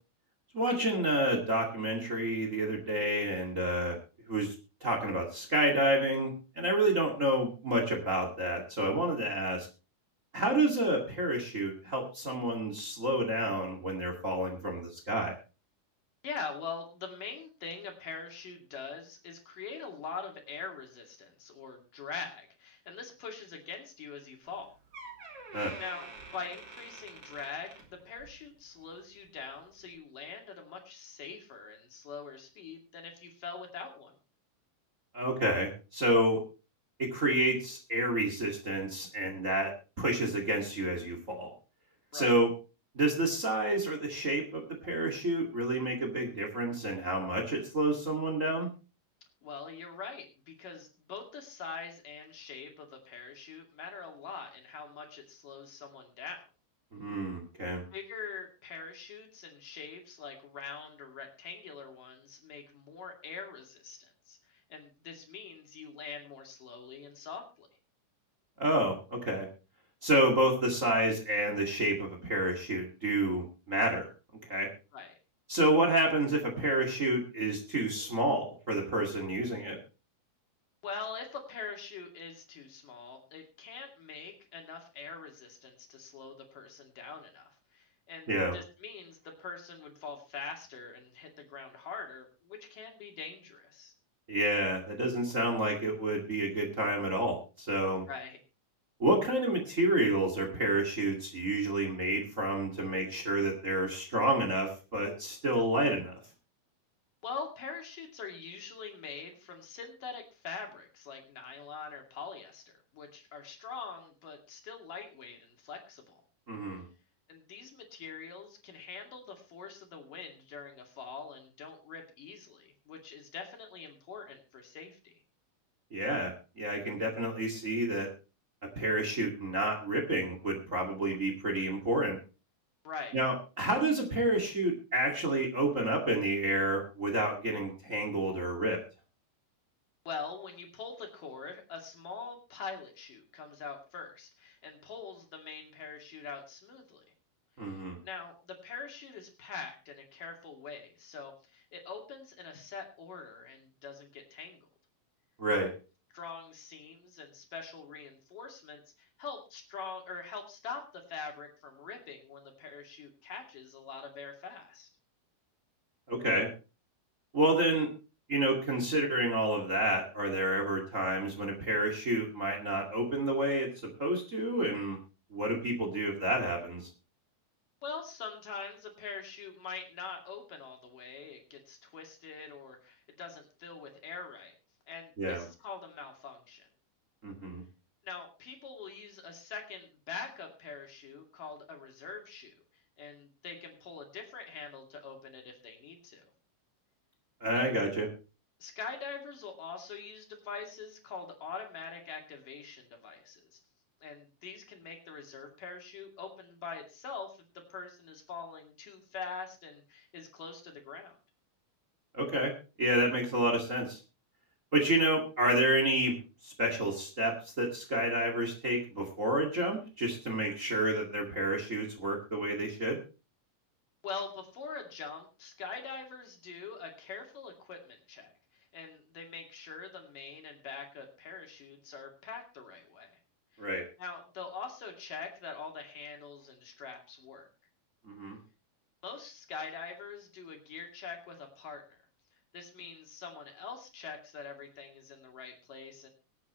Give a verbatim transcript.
was watching a documentary the other day, and uh, it was talking about skydiving, and I really don't know much about that. So I wanted to ask, how does a parachute help someone slow down when they're falling from the sky? Yeah, well, the main thing a parachute does is create a lot of air resistance or drag, and this pushes against you as you fall. Uh, Now, by increasing drag, the parachute slows you down so you land at a much safer and slower speed than if you fell without one. okay, so it creates air resistance, and that pushes against you as you fall. Right. So does the size or the shape of the parachute really make a big difference in how much it slows someone down? Well, you're right, because both the size and shape of a parachute matter a lot in how much it slows someone down. Mm, okay. Bigger parachutes and shapes like round or rectangular ones make more air resistance, and this means you land more slowly and softly. Oh, okay. So both the size and the shape of a parachute do matter. Okay. Right. So what happens if a parachute is too small for the person using it? Well, if a parachute is too small, it can't make enough air resistance to slow the person down enough. And Yeah. this means the person would fall faster and hit the ground harder, which can be dangerous. Yeah, that doesn't sound like it would be a good time at all. So, Right. what kind of materials are parachutes usually made from to make sure that they're strong enough but still light enough? Well, parachutes are usually made from synthetic fabrics like nylon or polyester, which are strong but still lightweight and flexible. Hmm. And these materials can handle the force of the wind during a fall and don't rip easily, which is definitely important for safety. Yeah, yeah, I can definitely see that a parachute not ripping would probably be pretty important. Right. Now, how does a parachute actually open up in the air without getting tangled or ripped? Well, when you pull the cord, a small pilot chute comes out first and pulls the main parachute out smoothly. Hmm. Now, the parachute is packed in a careful way, so it opens in a set order and doesn't get tangled. And Right. strong seams and special reinforcements help strong or help stop the fabric from ripping when the parachute catches a lot of air fast. Okay. Well, then, you know, considering all of that, are there ever times when a parachute might not open the way it's supposed to? And what do people do if that happens? Well, sometimes a parachute might not open all the way, it gets twisted or it doesn't fill with air right. And this Yeah. is called a malfunction. Hmm. Now, people will use a second backup parachute called a reserve chute, and they can pull a different handle to open it if they need to. I And gotcha. skydivers will also use devices called automatic activation devices. And these can make the reserve parachute open by itself if the person is falling too fast and is close to the ground. Okay. Yeah, that makes a lot of sense. But, you know, are there any special steps that skydivers take before a jump just to make sure that their parachutes work the way they should? Well, before a jump, skydivers do a careful equipment check and they make sure the main and backup parachutes are packed the right way. Right. Now, they'll also check that all the handles and straps work. Hmm. Most skydivers do a gear check with a partner. This means someone else checks that everything is in the right place and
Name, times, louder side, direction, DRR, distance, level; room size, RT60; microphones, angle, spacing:
voice 1, 0.5-4.0 4.3-4.5 4.8-9.7 10.3-15.3 25.5-25.7 35.1-36.4 37.0-39.7 40.0-41.5 42.1-42.5 42.9-48.7 56.9-57.8 68.6-69.5 70.0-74.1 74.5-74.7 75.5-79.8 88.3-88.5 94.3-98.1 99.0-106.1 116.5-116.8 125.9-128.1 128.8-132.2 133.1-138.8 147.6-148.0 155.4-155.7 166.1-166.5 167.3-167.9 168.3-175.0 175.3-176.9 185.2-185.4 187.2-187.6 197.4-198.1 212.1-212.5 212.8-214.0 214.7-223.0 233.6-233.8 238.1-238.4, right 1 dB, 25° right, 3 dB, 2.2 m, -29 dB
voice 2, 16.2-24.7 25.8-26.1 26.3-34.1 42.1-42.3 49.4-56.4 57.1-57.2 57.9-67.7 74.9-75.1 80.8-93.9 98.1-98.4 107.2-116.2 116.8-116.9 117.3-125.2 132.8-133.2 140.1-147.0 147.6-154.6 156.1-164.9 177.8-184.6 184.9-186.7 188.0-192.6 193.0-196.3 197.5-197.7 198.6-203.6 204.0-207.5 207.7-211.2 224.0-233.1 233.5-233.6 234.0-237.5 239.0-242.0 242.5-246.1, left 5 dB, 80° left, 3 dB, 4.0 m, -44 dB
Door, 24.5-24.6 24.9-28.4 28.8-29.1 29.8-29.9, right 3 dB, 45° right, 4.0 m, -47 dB
24.0 x 8.6 x 3.1 m, 0.32 s
omnidirectional pair, 3.7 m